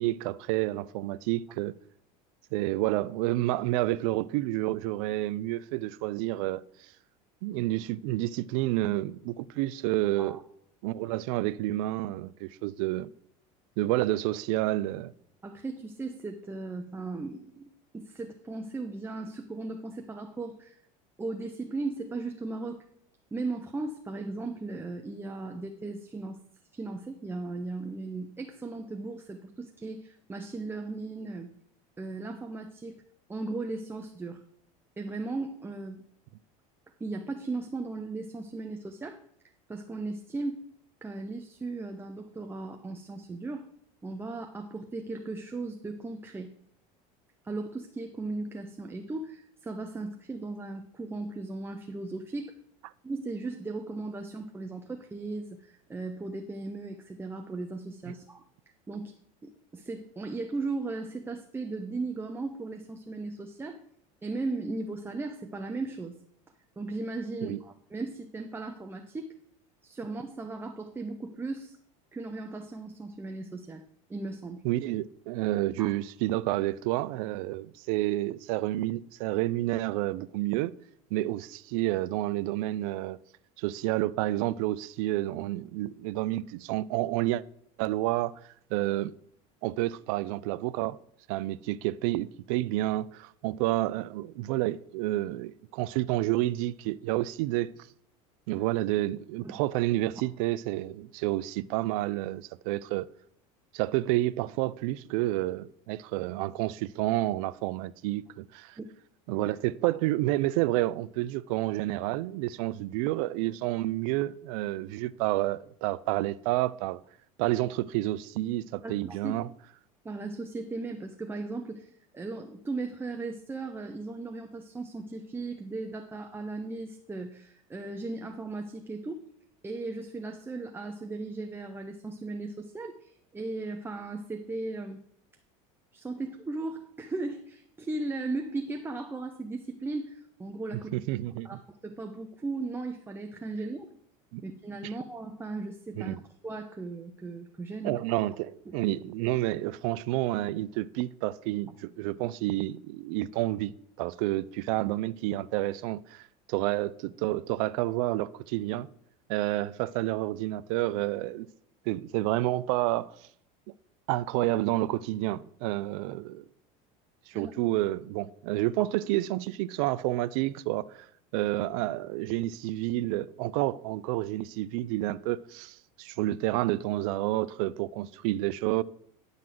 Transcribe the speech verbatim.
après l'informatique. euh, C'est, voilà. Ouais, ma- mais avec le recul, je- j'aurais mieux fait de choisir euh, une, dis- une discipline euh, beaucoup plus euh, en relation avec l'humain, euh, quelque chose de, de, voilà, de social. euh. Après, tu sais, cette, euh, enfin, cette pensée ou bien ce courant de pensée par rapport aux disciplines, c'est pas juste au Maroc. Même en France, par exemple, euh, il y a des thèses finance- financées. Il y a, il y a une excellente bourse pour tout ce qui est machine learning, euh, l'informatique, en gros les sciences dures. Et vraiment, euh, il n'y a pas de financement dans les sciences humaines et sociales parce qu'on estime qu'à l'issue euh, d'un doctorat en sciences dures, on va apporter quelque chose de concret. Alors tout ce qui est communication et tout, ça va s'inscrire dans un courant plus ou moins philosophique, où c'est juste des recommandations pour les entreprises, euh, pour des P M E, et cetera, pour les associations. Donc c'est- on- il y a toujours euh, cet aspect de dénigrement pour les sciences humaines et sociales, et même niveau salaire, c'est pas la même chose. Donc j'imagine, Oui. même si tu n'aimes pas l'informatique, sûrement ça va rapporter beaucoup plus qu'une orientation en sciences humaines et sociales, il me semble. Oui, euh, je suis d'accord avec toi. Euh, c'est, ça rémunère, ça rémunère euh, beaucoup mieux, mais aussi euh, dans les domaines euh, sociaux, par exemple, aussi euh, dans les domaines qui sont en, en lien avec la loi. Euh, on peut être, par exemple, avocat. C'est un métier qui paye, qui paye bien. On peut, euh, voilà, euh, consultant juridique. Il y a aussi des, voilà, des profs à l'université. C'est, c'est aussi pas mal. Ça peut être ça peut payer parfois plus que euh, être euh, un consultant en informatique. Voilà, c'est pas toujours, mais, mais c'est vrai, on peut dire qu'en général, les sciences dures, ils sont mieux euh, vus par, euh, par, par l'État, par, par les entreprises aussi, ça paye bien. Par la société même, parce que par exemple, euh, tous mes frères et sœurs, euh, ils ont une orientation scientifique, des data analystes, euh, génie informatique et tout, et je suis la seule à se diriger vers les sciences humaines et sociales, et enfin, c'était, euh, je sentais toujours que- qu'il me piquait par rapport à ces disciplines. En gros, la communication ne rapporte pas beaucoup, non, il fallait être ingénieur, mais finalement, enfin, je sais pas, un choix que, que, que j'aime. Ah, non, t'es- oui. Non, mais franchement, hein, il te pique parce que je, je pense qu'il il t'envie. Parce que tu fais un domaine qui est intéressant. Tu n'auras qu'à voir leur quotidien euh, face à leur ordinateur. euh, c'est c'est vraiment pas incroyable dans le quotidien. Euh, surtout, euh, bon, euh, je pense tout ce qui est scientifique, soit informatique, soit euh, un génie civil, encore, encore génie civil, il est un peu sur le terrain de temps à autre pour construire des choses.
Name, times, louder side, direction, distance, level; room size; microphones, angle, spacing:
voice 1, 0.0-1.8 2.5-6.6 7.4-10.4 10.8-13.1 13.8-15.1 58.1-58.2 67.4-67.6 74.6-80.7 81.1-83.2 83.6-87.4 87.8-88.3 88.7-89.1 89.6-91.0 91.3-97.7 98.5-103.1 103.7-108.8 109.3-117.0 117.4-119.5 140.9-141.5 144.3-144.4 144.8-144.9 146.0-146.2 147.8-158.9 159.3-161.5 161.9-163.1 164.1-166.4 167.3-170.9 171.3-178.8, right 16 dB, 75° right, 0.5 m, -29 dB
voice 2, 15.4-20.8 21.2-22.8 23.3-26.4 26.7-31.5 32.0-33.0 33.3-34.4 35.0-36.0 37.0-39.2 39.7-40.7 41.0-43.7 44.0-46.5 47.4-52.5 53.0-58.4 58.9-59.1 59.4-63.8 64.2-66.2 66.8-69.3 69.8-71.8 72.1-73.8 74.1-74.6 75.8-75.9 99.4-99.5 108.8-108.9 109.4-109.5 118.8-119.4 120.0-129.3 129.6-135.0 135.9-140.9 141.4-143.9 144.4-147.9 148.7-148.8 167.3-167.5, right 3 dB, 15° right, 0.7 m, -37 dB
10.5 x 4.0 x 7.6 m
supercardioid pair, 120°, 18 cm